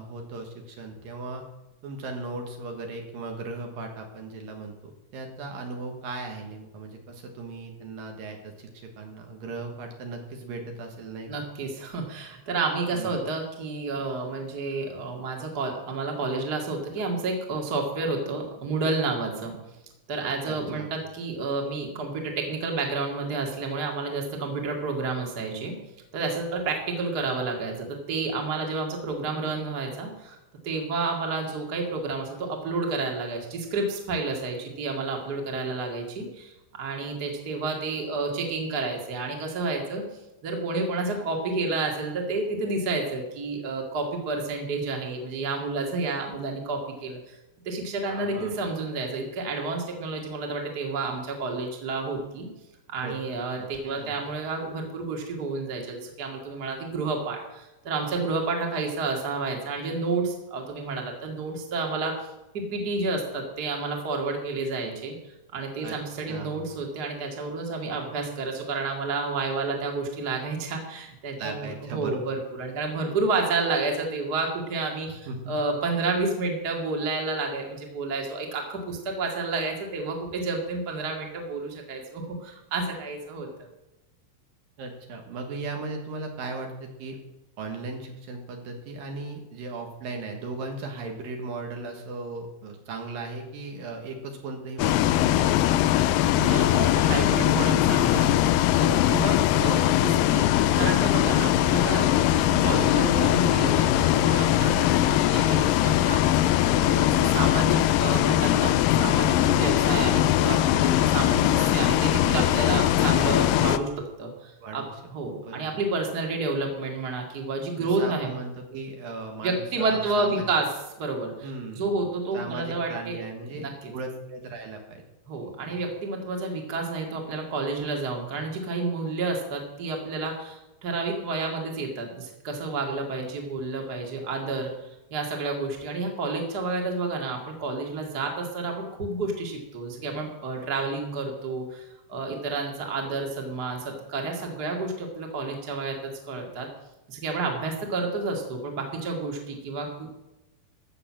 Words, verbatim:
होतं शिक्षण, तेव्हा तुमचा नोट्स वगैरे किंवा गृहपाठ आपण ज्याला म्हणतो, त्याचा अनुभव काय आहे नेमका? म्हणजे कसं तुम्ही त्यांना द्यायचा शिक्षकांना? गृहपाठ तर नक्कीच भेटत असेल नाही का? नक्कीच. तर आम्ही कसं हं. होतं, की अ, म्हणजे अ, माझं कॉल आम्हाला कॉलेजला असं होतं, की आमचं एक अ, सॉफ्टवेअर होतं Moodle नावाचं. तर ॲज अ अच्छा. म्हणतात, की अ, मी कॉम्प्युटर टेक्निकल बॅकग्राऊंडमध्ये असल्यामुळे आम्हाला जास्त कॉम्प्युटर प्रोग्राम असायचे. तर त्याचं प्रॅक्टिकल करावं लागायचं. तर ते आम्हाला जेव्हा आमचा प्रोग्राम रन व्हायचा, तर तेव्हा आम्हाला जो काही प्रोग्राम असेल तो अपलोड करायला लागायची. जी स्क्रिप्ट्स फाईल असायची ती आम्हाला अपलोड करायला लागायची आणि त्याची तेव्हा ते चेकिंग करायचे आणि कसं व्हायचं जर कोणी कोणाचा कॉपी केला असेल, तर ते तिथे दिसायचं, की कॉपी पर्सेंटेज आहे. म्हणजे या मुलाचं या मुलाने कॉपी केलं. ते शिक्षकांना हां, देखील हां. समजून जायचं. इतकं ॲडव्हान्स टेक्नॉलॉजी मला तर वाटते तेव्हा आमच्या कॉलेजला होती आणि होती. अ, तेव्हा अच्छा. त्यामुळे ह्या भरपूर गोष्टी होऊन जायच्या. जसं की आम्हाला तुम्ही म्हणालात, की गृहपाठ. तर आमचा गृहपाठ हा काहीसा असा व्हायचा आणि जे नोट्स तुम्ही म्हणालात, तर नोट्सचं आम्हाला पी जे असतात, ते आम्हाला फॉरवर्ड केले जायचे आणि तेच आमच्यासाठी अच्छा. नोट्स होते आणि त्याच्यावरूनच आम्ही अभ्यास करायचो. कारण आम्हाला वायवाला त्या गोष्टी लागायच्या. त्याच्यामुळे लागायच्या. हो, बरोबर. भरपूर आणि कारण भरपूर वाचायला लागायचं. तेव्हा कुठे आम्ही अ, पंधरा वीस मिनिटं बोलायला लागाय म्हणजे बोलायचो. एक अख्खं पुस्तक वाचायला लागायचं. तेव्हा कुठे जेमतेम पंधरा मिनिटं बोलू शकायचो. असं काहीसं होतं. अच्छा. मग यामध्ये तुम्हाला काय वाटतं, की ऑनलाईन शिक्षण पद्धती आणि जे ऑफलाईन आहे, दोघांचं हायब्रिड मॉडेल असं अ, चांगलं आहे, की अ, एकच कोणतंही मॉडेल चांगलं आहे? नक्कीच हायब्रिड मॉडेल चांगलं आहे. फक्त अ, कसं आहे, तर आता बघा ना, तुम्हाला अ, जर कॉलेजमध्ये तुम्ही गेले, तर तुम्हाला तिथे एक अ, तुमचं सामाजिक अ, म्हणतात ना, सामाजिक जे व्यवसाय आहे किंवा आपलं सामंजस्य आहे, ते देखील आपल्याला चांगलं वाढू शकतं. वाढवू आप हो शकतो. आणि बरोबर. आपली पर्सनॅलिटी डेव्हलपमेंट म्हणा किंवा जी जसं ग्रोथ आहे, आपण म्हणतो, की अ, माणूस अ, व्यक्तिमत्व सामाजिक विकास बरोबर, हं, जो होतो तो मला तर सामाजिक वाटते प्राणी आहे, म्हणजे नक्कीच. जुळत-मिळत राहायला पाहिजे. हो आणि व्यक्तिमत्त्वाचा विकास आहे तो आपल्याला कॉलेजला जाऊन. कारण जी काही मूल्य असतात ती आपल्याला ठराविक वयामध्येच येतात. जसं कसं वागलं पाहिजे, बोललं पाहिजे, आदर या सगळ्या गोष्टी आणि ह्या कॉलेजच्या वयातच बघा ना, आपण कॉलेजला जात असताना आपण खूप गोष्टी शिकतो. जसं की आपण ट्रॅव्हलिंग करतो, अ, इतरांचा आदर, सन्मान, सत्कार ह्या सगळ्या गोष्टी आपल्याला कॉलेजच्या वयातच कळतात. जसं की आपण अभ्यास तर करतच असतो, पण बाकीच्या गोष्टी किंवा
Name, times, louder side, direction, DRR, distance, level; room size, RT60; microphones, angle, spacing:
voice 1, 0.0-1.4 1.8-11.4 12.9-13.2 20.4-20.9 48.1-48.5 53.0-53.1 53.6-53.7 54.0-54.2 65.8-66.0 66.3-66.6 71.4-72.2 75.1-75.5 84.8-87.2 87.6-95.7 114.6-115.0 115.3-115.8 117.8-120.5 121.4-121.9 122.3-125.0 125.6-125.8, right 3 dB, 70° right, 3 dB, 3.1 m, -37 dB
voice 2, 11.3-19.5 20.1-25.8 26.1-30.4 30.6-36.5 36.8-40.0 40.4-47.4 47.7-52.5 52.9-62.1 62.5-65.2 65.5-83.5 96.2-98.4 98.8-106.2 106.7-113.9 114.2-114.8 115.1-118.3 119.4-120.7 121.0-123.2 123.5-123.9 125.3-134.7 135.1-146.7 147.1-150.1, right 3 dB, 30° right, 1 dB, 2.1 m, -30 dB
Bus, 94.8-113.8, left 13 dB, 80° left, 2.0 m, -21 dB
14.0 x 6.8 x 7.5 m, 0.99 s
omnidirectional pair, 4.4 m